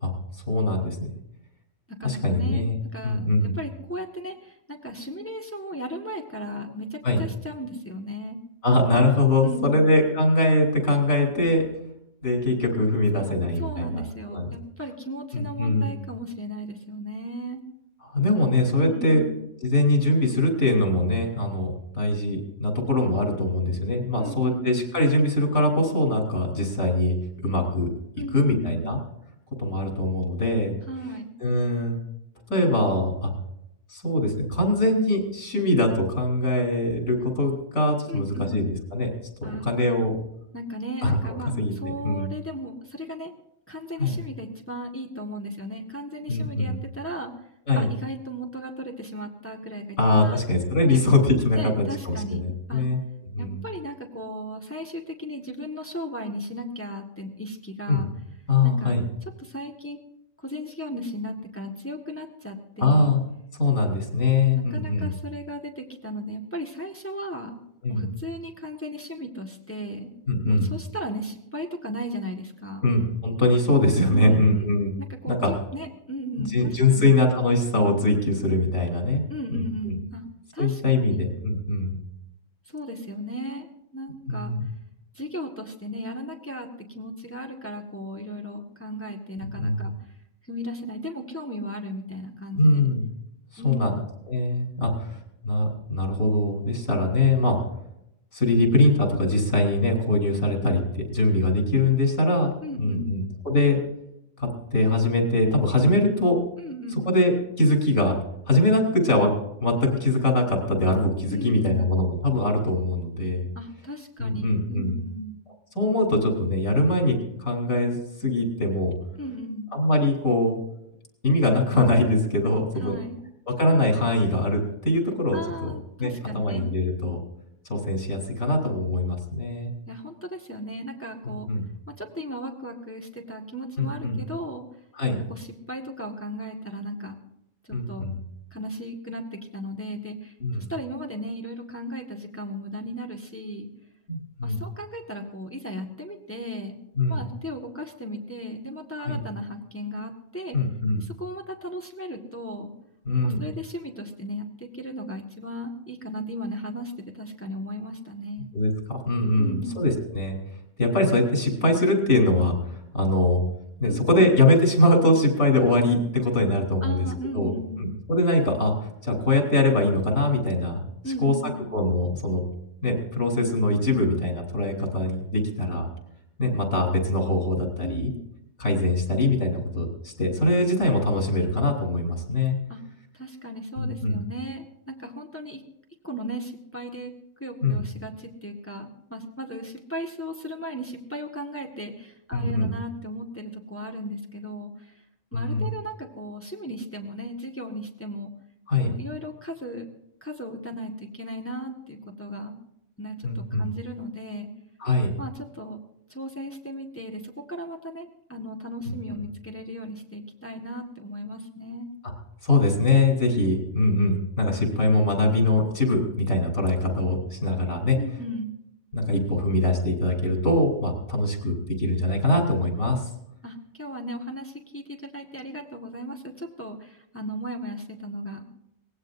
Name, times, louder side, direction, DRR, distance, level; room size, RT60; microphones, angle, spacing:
voice 1, 0.5-1.0 2.0-2.8 3.0-3.6 7.0-7.2 8.6-11.6 12.2-14.5 15.3-16.0 18.1-19.2 19.6-27.2 27.4-27.9 28.3-29.0 29.6-30.8 31.4-32.0 32.5-33.3 33.9-39.1 39.4-40.2 41.0-42.3 44.0-44.2 46.3-46.8 47.7-47.9 50.0-53.0 53.3-53.6 57.9-58.1 58.5-59.0 62.8-63.2 63.6-65.1 67.8-68.1 70.3-70.7 72.8-74.9 75.3-75.5 76.5-79.2 79.5-79.7 80.6-82.0 84.3-84.6 89.6-89.9 92.6-93.1 93.6-93.9 94.3-95.2 95.4-97.6 98.3-102.5 102.8-103.8 104.4-106.4 107.1-108.1 108.5-109.3 109.6-113.5 114.2-115.0 115.8-118.9 119.7-120.6 121.2-122.9 123.5-125.7 126.0-127.2 127.7-129.7 131.2-131.7 133.8-134.2 135.0-135.2 137.7-138.2 140.4-140.7 144.1-144.6 147.0-147.2 149.0-149.2 150.5-151.0 153.1-153.5 158.5-160.4 160.8-163.4 163.8-167.1 167.3-167.5 168.1-170.8 171.2-172.4 172.8-175.9 176.4-178.1 178.6-182.6 183.8-184.2 187.6-187.8 192.3-192.7 195.3-195.7 198.7-198.9 203.2-203.7 204.8-205.1 208.9-209.0 212.4-218.0 218.9-223.0, left 2 dB, 70° left, 1 dB, 4.4 m, -22 dB
voice 2, 2.0-2.6 2.9-8.4 9.4-9.9 13.2-17.6 18.8-19.4 24.2-24.8 28.2-28.9 30.9-31.3 38.1-38.7 39.4-39.8 40.5-43.3 43.7-47.3 47.7-50.4 50.9-51.0 51.5-52.8 53.4-58.1 58.6-59.0 59.4-60.0 60.4-63.1 64.5-67.6 67.9-70.1 70.4-72.9 74.1-74.8 75.2-77.2 79.3-80.2 80.5-81.3 82.7-83.7 83.9-84.5 85.1-89.9 90.5-92.9 93.6-94.1 102.6-103.2 106.6-107.2 111.3-111.9 113.5-115.4 119.2-119.7 122.8-123.2 125.3-126.6 129.9-131.5 131.9-134.6 135.3-137.1 137.6-138.1 138.5-140.3 140.7-143.7 144.4-146.8 147.1-150.6 151.0-152.7 153.2-158.4 159.4-159.8 163.8-164.3 166.8-167.9 171.0-171.8 177.8-178.2 182.7-182.8 183.1-185.6 186.0-187.1 187.4-194.9 195.3-198.3 198.8-199.8 200.2-202.6 203.0-204.5 205.2-205.8 206.1-211.9 218.0-218.5 223.4-228.5, equal, 10° left, 2 dB, 1.6 m, -36 dB
23.0 x 18.5 x 2.7 m, 0.80 s
omnidirectional pair, 1.4 m